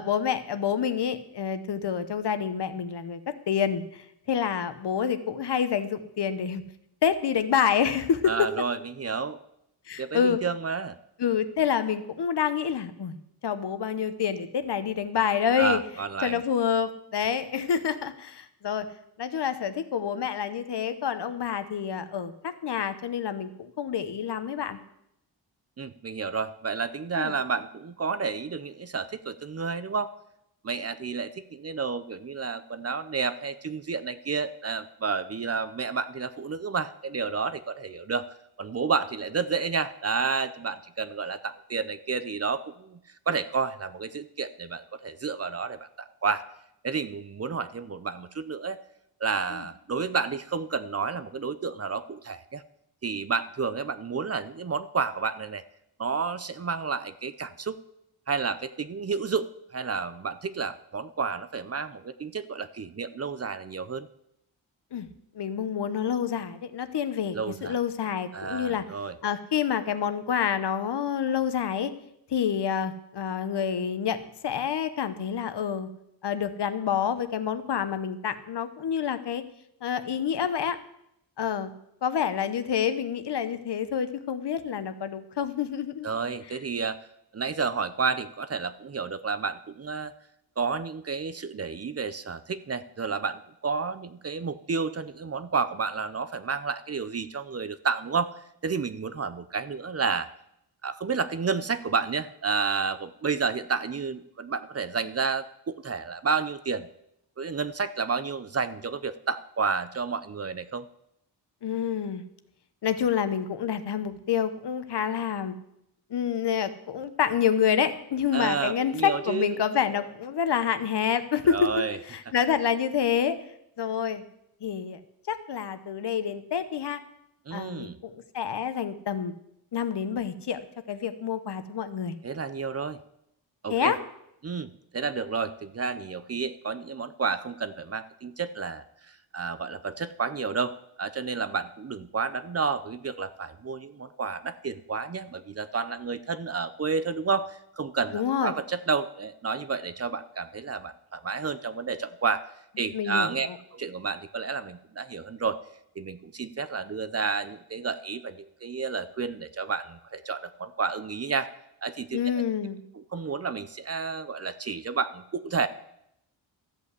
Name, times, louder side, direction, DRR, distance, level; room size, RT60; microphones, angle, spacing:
voice 1, 0.0-6.6 7.0-8.5 9.9-10.4 11.2-13.2 13.4-15.8 16.2-18.9 19.2-24.8 27.2-27.3 49.5-49.7 64.9-65.1 65.3-68.8 69.2-71.9 72.3-75.9 76.2-79.4 79.8-80.8 81.4-81.7 82.0-86.1 86.5-86.6 111.6-112.2 112.8-115.6 116.1-121.7 122.1-123.4 123.8-124.2 124.6-125.0 125.3-127.0 127.5-129.3 129.7-132.2 133.7-134.0 148.1-148.5 152.8-153.3 162.1-162.8, left 8 dB, 65° left, 11 dB, 1.0 m, -28 dB
voice 2, 8.3-9.4 10.0-11.0 15.6-16.4 25.8-30.1 30.6-38.3 38.6-43.0 43.3-45.9 46.2-46.4 46.8-48.8 49.2-52.6 53.0-55.6 56.0-57.8 58.3-64.1 67.3-67.7 68.3-69.2 86.0-87.0 87.3-90.1 90.6-98.3 98.6-100.3 100.8-106.9 107.4-110.8 118.3-119.6 121.4-122.0 127.5-128.0 132.2-133.0 133.6-133.9 134.4-152.4 152.8-155.6 156.0-161.5 161.8-162.4 162.9-165.7, right 5 dB, 35° right, 14 dB, 0.6 m, -30 dB
13.5 x 5.5 x 8.1 m, 0.78 s
wide cardioid pair, 90°, 45 cm